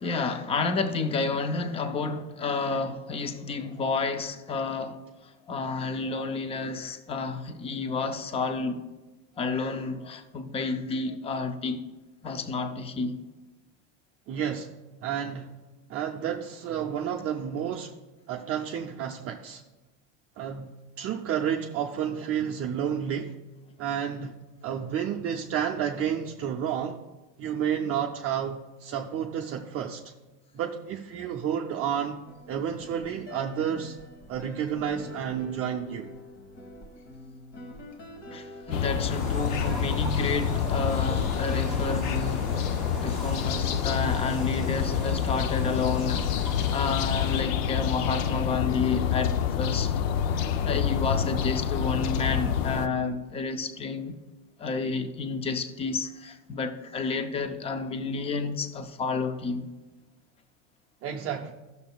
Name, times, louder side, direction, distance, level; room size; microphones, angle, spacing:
voice 1, 0.0-5.0 5.5-8.8 9.4-11.9 12.2-13.2 38.3-42.7 43.0-46.4 46.7-49.9 50.6-54.1 54.6-59.6, left 4 dB, 15° left, 0.5 m, -30 dB
voice 2, 14.3-14.7 15.0-15.5 15.9-17.9 18.3-19.6 20.4-23.3 23.8-24.3 24.6-27.0 27.4-30.1 30.5-32.2 32.5-34.0 34.3-36.1 61.0-61.5, right 8 dB, 40° right, 0.5 m, -31 dB
sound 1, 32.2-39.8, left 1 dB, 45° left, 1.4 m, -45 dB
sound 2, 38.7-52.9, left 8 dB, 85° left, 0.6 m, -27 dB
sound 3, 39.1-47.4, right 2 dB, ahead, 1.5 m, -40 dB
14.5 x 6.7 x 2.3 m
cardioid pair, 140°, 37 cm